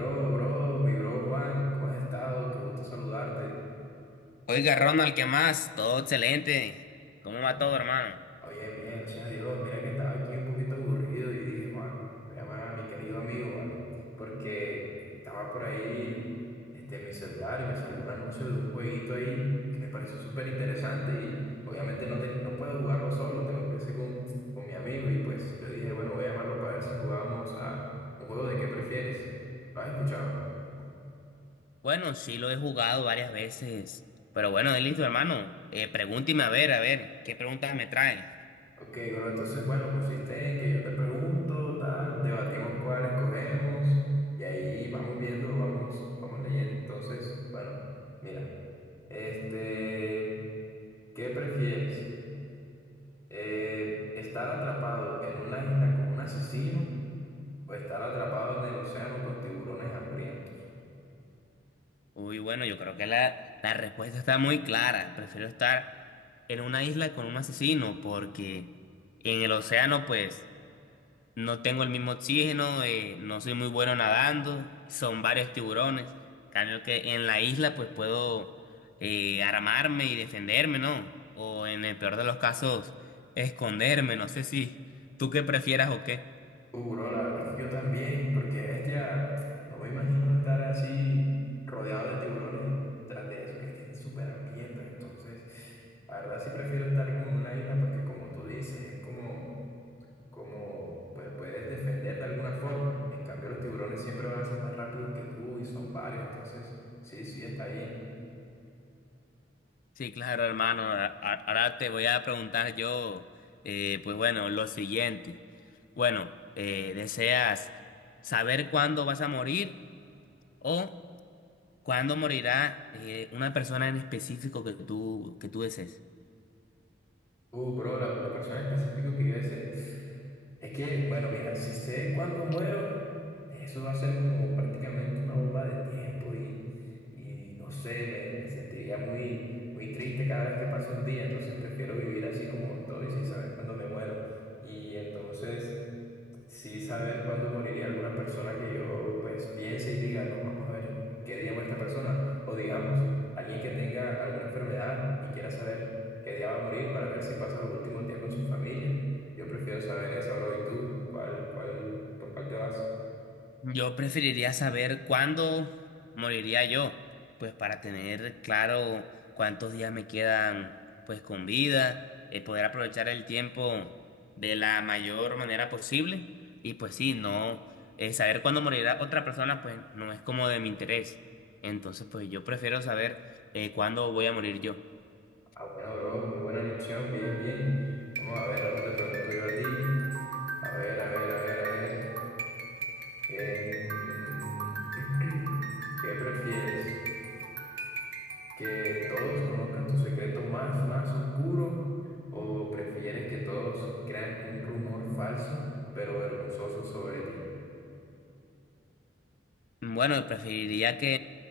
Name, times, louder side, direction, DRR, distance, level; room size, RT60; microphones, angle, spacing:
voice 1, 0.0-3.6 7.3-7.7 8.4-11.9 12.2-13.8 14.2-14.9 15.2-16.3 16.7-27.9 28.2-29.2 29.7-30.4 38.8-44.1 44.4-47.8 48.2-48.5 49.1-50.4 51.1-52.0 53.3-56.9 57.7-60.4 86.7-89.3 89.7-95.7 96.1-99.5 100.3-106.7 107.0-108.0 127.5-130.1 130.6-132.9 133.5-136.6 137.1-139.5 139.7-144.2 144.6-145.7 146.5-153.1 153.4-155.9 156.2-159.1 159.4-162.8 185.5-190.0 190.6-192.0 193.3-195.6 196.0-196.9 198.6-201.9 202.3-207.5, equal, 15° left, -4 dB, 3.2 m, -33 dB
voice 2, 4.5-6.8 7.2-8.2 31.8-34.0 34.3-38.3 62.2-63.4 63.6-65.9 66.5-68.7 69.2-70.4 71.4-76.1 76.5-78.5 79.0-82.9 83.4-84.7 85.2-86.2 110.0-113.2 113.6-115.4 116.0-116.3 116.6-117.7 118.2-119.7 120.6-120.9 121.9-125.9 163.6-165.7 166.2-167.0 167.4-169.1 169.4-170.7 171.1-172.0 172.3-173.9 174.4-176.3 176.6-177.6 178.0-181.1 181.6-183.2 183.5-184.8 209.8-211.2, left 6 dB, 45° left, 16 dB, 0.4 m, -29 dB
sound 1, 187.2-199.2, right 4 dB, 70° right, 1.6 m, -38 dB
14.0 x 13.5 x 7.2 m, 2.7 s
head